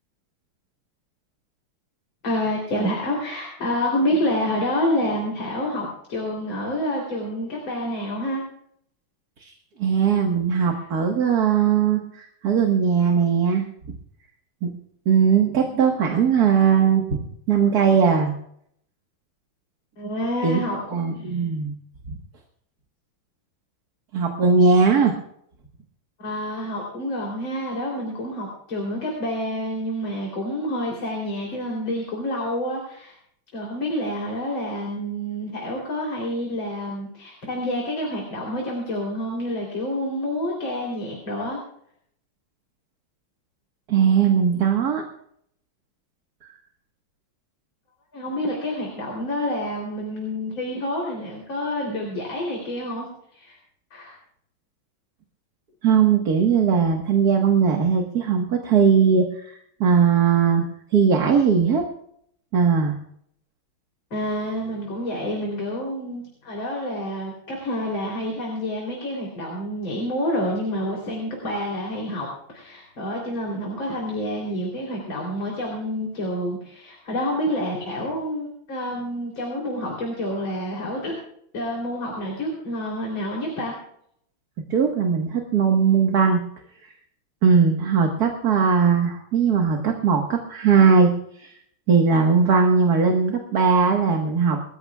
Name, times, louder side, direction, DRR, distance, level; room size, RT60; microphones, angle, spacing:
voice 1, 2.2-8.4 10.6-10.8 20.0-20.8 21.2-21.4 26.2-33.2 33.5-41.6 48.1-53.6 53.9-54.2 64.1-81.1 81.5-83.7, equal, 65° left, -1 dB, 4.3 m, -28 dB
voice 2, 9.8-13.7 14.6-14.7 15.1-17.2 17.5-18.3 20.4-20.6 20.9-21.7 22.1-22.2 24.1-25.2 43.9-45.0 46.4-46.5 55.8-61.8 62.5-63.0 84.7-86.4 87.4-91.1 91.4-91.5 91.9-94.6, right 6 dB, 50° right, 2 dB, 2.0 m, -19 dB
26.0 x 15.0 x 2.4 m, 0.68 s
omnidirectional pair, 2.3 m